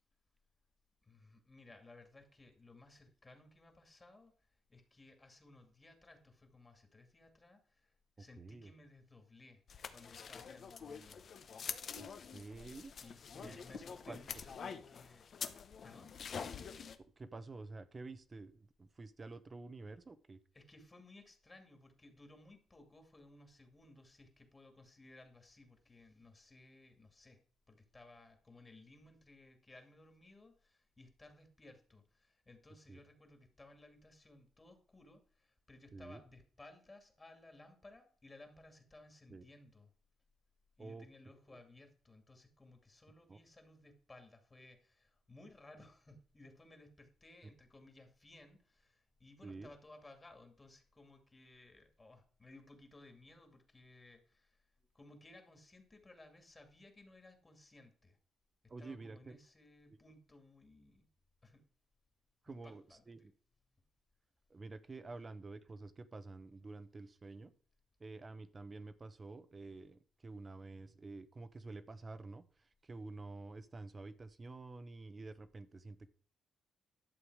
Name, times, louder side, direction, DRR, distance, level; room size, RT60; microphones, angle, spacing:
voice 1, 1.0-9.6 9.9-11.3 13.0-15.5 15.8-16.1 20.5-27.4 27.7-39.9 40.8-54.7 54.9-58.2 58.8-61.1 61.4-61.6 62.5-63.3, left 2 dB, 25° left, 5 dB, 2.3 m, -60 dB
voice 2, 8.2-8.7 12.0-12.9 13.4-13.6 14.1-14.2 17.0-20.4 32.9-33.0 35.9-36.2 39.3-39.4 40.8-41.1 41.5-41.6 43.3-43.4 49.4-49.7 58.7-59.4 62.4-63.3 64.5-67.5 68.0-76.1, right 3 dB, 30° right, 13 dB, 0.9 m, -49 dB
sound 1, 9.7-17.0, left 6 dB, 55° left, 0.9 m, -46 dB
11.5 x 6.9 x 4.7 m, 0.44 s
cardioid pair, 90°, 0 cm